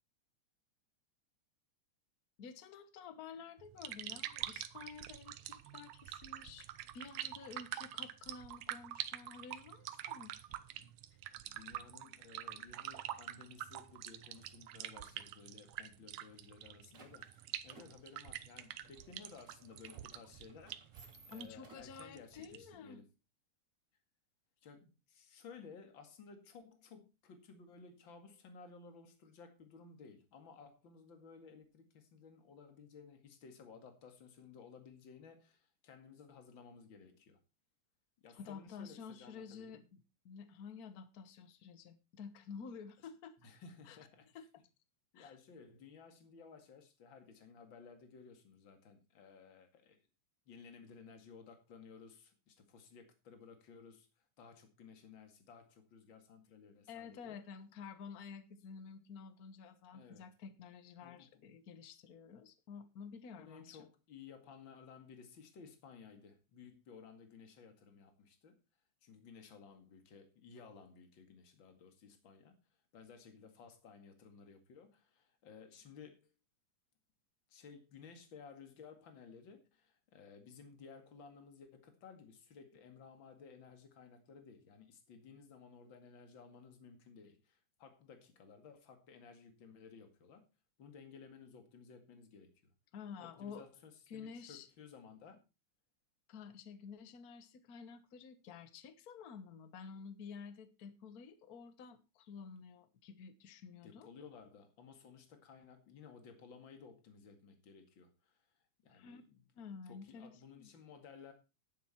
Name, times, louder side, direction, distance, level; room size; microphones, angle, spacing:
voice 1, 2.4-6.7 6.9-10.3 21.3-23.0 38.3-40.0 40.2-43.4 43.9-44.0 44.3-44.5 45.1-45.3 56.9-63.9 92.9-93.6 94.1-94.7 96.3-104.1 108.9-109.2 109.5-110.7, left 6 dB, 60° left, 0.9 m, -51 dB
sound 1, 3.6-22.8, right 12 dB, 70° right, 1.8 m, -46 dB
voice 2, 11.5-23.0 24.6-37.4 38.2-39.8 43.4-44.5 45.1-50.0 50.5-54.1 54.4-57.4 59.9-60.2 61.0-61.3 63.4-68.6 69.0-72.6 72.9-76.3 77.5-90.4 90.8-92.7 93.2-95.4 103.8-108.4 108.8-111.3, left 5 dB, 45° left, 2.5 m, -57 dB
sound 2, 13.1-13.2 13.7-14.0 14.3-15.2 15.5-15.6 15.8-15.9 16.3-22.0, right 2 dB, 25° right, 2.6 m, -62 dB
11.0 x 9.6 x 4.3 m
omnidirectional pair, 3.4 m